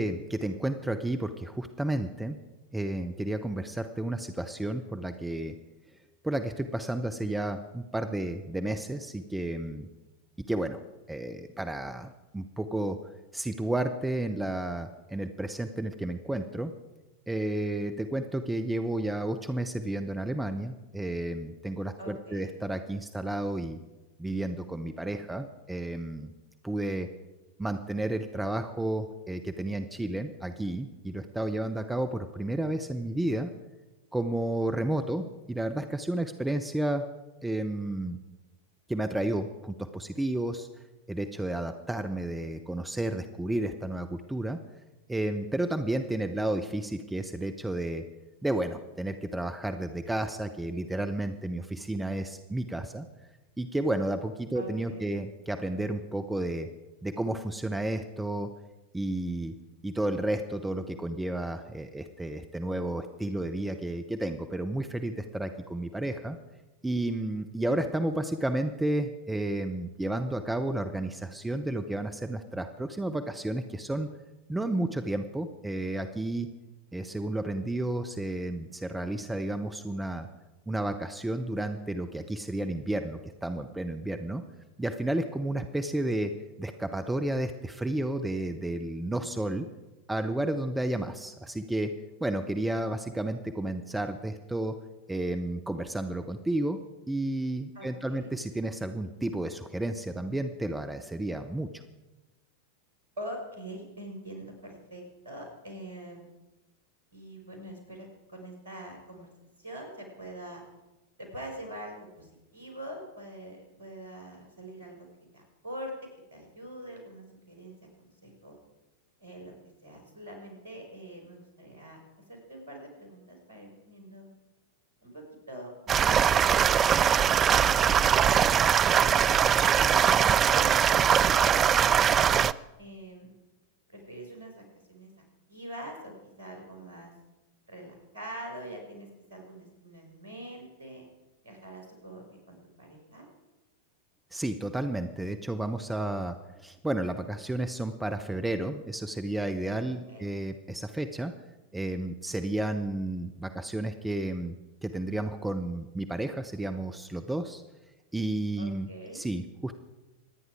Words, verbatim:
eh, que te encuentro aquí porque justamente eh, quería conversarte de una situación por la que, por la que estoy pasando hace ya un par de, de meses y que, mm, y que bueno, eh, para un poco situarte en la, en el presente en el que me encuentro, eh, te cuento que llevo ya ocho meses viviendo en Alemania. Eh, tengo la suerte de Okey, estar aquí instalado y viviendo con mi pareja. Em, pude mantener el trabajo eh, que tenía en Chile aquí y lo he estado llevando a cabo por primera vez en mi vida como remoto y la verdad es que ha sido una experiencia em, que me ha traído puntos positivos, el hecho de adaptarme, de conocer, descubrir esta nueva cultura, em, pero también tiene el lado difícil que es el hecho de, de, bueno, tener que trabajar desde casa, que literalmente mi oficina es mi casa, y que, bueno, de a poquito he tenido okey. que, que aprender un poco de, de cómo funciona esto y, y todo el resto, todo lo que conlleva eh, este, este nuevo estilo de vida que, que tengo, pero muy feliz de estar aquí con mi pareja. Y, mm, y ahora estamos básicamente eh, llevando a cabo la organización de lo que van a ser nuestras próximas vacaciones, que son no en mucho tiempo. Eh, aquí, eh, según lo aprendido, se, se realiza, digamos, una, una vacación durante lo que aquí sería el invierno, que estamos en pleno invierno. Y al final es como una especie de, de escapatoria de este frío, de- del no sol, a lugares donde haya más. Así que, bueno, quería básicamente comenzar de esto em, conversándolo contigo y eventualmente si tienes algún tipo de sugerencia también, te lo agradecería mucho. Okey, entiendo perfecto, em, y bueno, espero que con esta conversación se pueda te puedas llevar algo positivo, puede pueda salir algo que te aporte, que te ayude, alguna sugerencia, consejo, eh, lo que sea. Solamente, eh, me gustaría hacerte un par de preguntas para ir teniendo un poquito más de confianza y saber, em, ¿prefieres unas vacaciones activas o quizá algo más relajado? ¿Ya tienes quizá algún destino en mente? ¿Viajarás supongo que con tu pareja? Sí, totalmente. De hecho, vamos a, bueno, las vacaciones son para febrero, eso sería ideal, Okey, eh, esa fecha. Em, serían vacaciones que, que tendríamos con mi pareja, seríamos los dos. Y okey. sí,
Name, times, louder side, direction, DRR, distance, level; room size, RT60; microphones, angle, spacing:
voice 1, 0.0-2.4 2.7-5.5 6.2-9.9 10.5-10.8 11.1-13.0 13.3-16.7 17.3-23.8 24.2-26.3 26.6-27.1 27.6-33.5 34.1-37.0 37.4-38.2 38.9-40.7 41.1-44.6 45.1-48.0 48.4-53.1 53.6-56.7 57.0-58.5 58.9-59.5 59.8-66.4 66.8-74.1 74.5-76.5 76.9-80.3 80.7-84.4 84.8-86.3 86.6-89.7 90.1-91.9 92.2-94.8 95.1-96.8 97.1-101.8 144.3-146.3 146.6-151.3 151.7-154.6 154.8-157.6 158.1-159.7, right 1 dB, 5° right, 7 dB, 0.9 m, -32 dB
voice 2, 22.0-22.5 54.5-55.2 97.8-98.3 103.2-106.3 107.1-109.3 109.6-110.6 111.2-115.1 115.3-115.9 116.3-118.6 119.2-119.5 119.8-122.0 122.3-124.3 125.0-126.3 126.5-126.9 127.3-127.6 128.9-132.5 132.8-133.3 133.9-135.1 135.5-137.1 137.7-141.1 141.4-143.3 149.8-150.3 158.6-159.2, right 1 dB, 65° right, 2 dB, 5.2 m, -44 dB
Water Gush from Culvert, 125.9-132.5, right 8 dB, 25° right, 0.4 m, -22 dB
25.5 x 9.6 x 4.8 m, 1.1 s
figure-of-eight pair, 90°, 0 cm